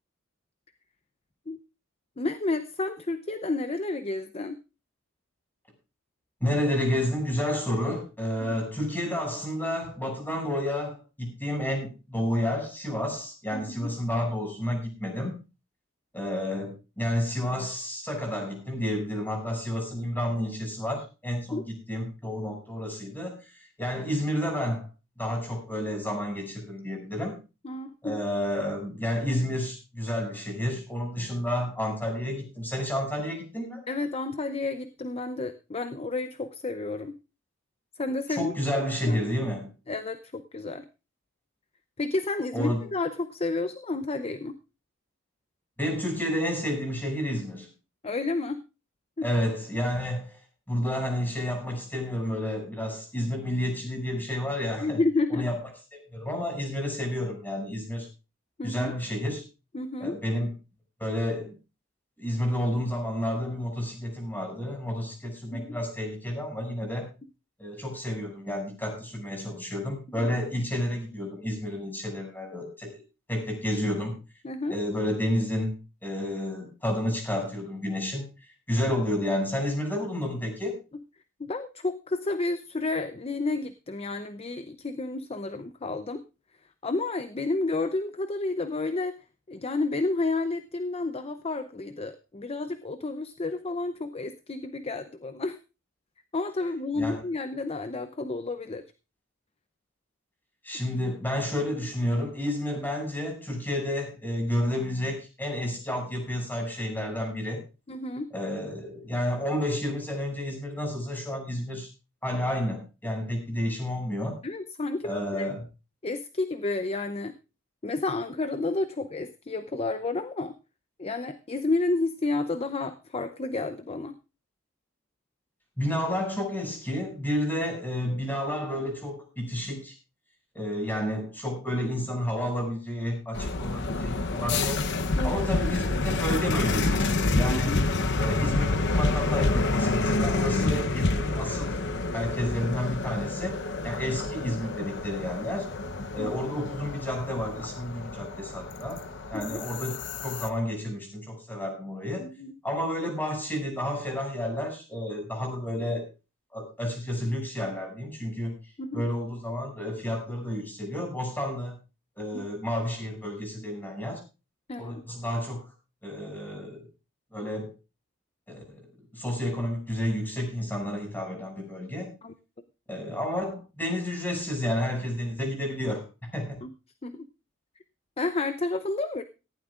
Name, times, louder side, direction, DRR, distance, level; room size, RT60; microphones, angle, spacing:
voice 1, 2.2-4.6 13.5-13.9 21.5-21.6 27.6-28.2 33.9-37.2 38.0-38.5 39.1-39.3 39.9-40.8 42.0-44.6 48.0-48.6 54.8-55.4 58.6-58.9 59.7-60.1 65.5-65.8 70.2-70.3 74.4-74.8 81.4-86.2 86.8-89.1 89.5-95.6 96.3-98.8 107.9-108.3 114.4-115.5 116.0-117.3 117.8-120.5 121.0-124.2 135.2-135.4 137.5-137.8 142.4-142.5 146.2-146.4 149.3-149.6 152.2-152.5 158.8-159.0 162.3-162.4 164.7-165.0 172.2-172.3 176.6-176.7 177.0-177.2 178.2-179.2, left 3 dB, 30° left, 10 dB, 0.6 m, -31 dB
voice 2, 6.4-15.4 16.1-24.9 25.2-27.4 28.0-33.8 38.3-39.7 42.5-42.8 45.8-47.7 49.2-50.4 50.7-55.0 55.3-55.6 55.9-58.1 58.6-59.4 60.0-60.5 61.0-61.5 62.2-67.1 67.6-73.0 73.3-74.1 74.7-75.7 76.0-78.3 78.7-80.8 96.9-97.2 100.6-107.6 108.3-111.9 112.2-114.4 115.0-115.6 125.8-129.9 130.5-134.8 135.2-137.7 138.2-141.7 142.1-143.6 143.8-145.7 146.1-149.0 149.3-149.9 150.2-152.3 152.6-156.0 156.5-158.5 158.9-161.8 162.2-164.2 164.8-165.7 166.0-166.9 167.3-167.7 168.5-168.8 169.1-172.1 172.9-176.0 176.3-176.6, left 1 dB, 10° left, 2 dB, 6.6 m, -30 dB
trikk passerer v-h, 133.3-150.5, left 2 dB, 60° left, 0.9 m, -28 dB
18.5 x 15.0 x 2.5 m, 0.31 s
head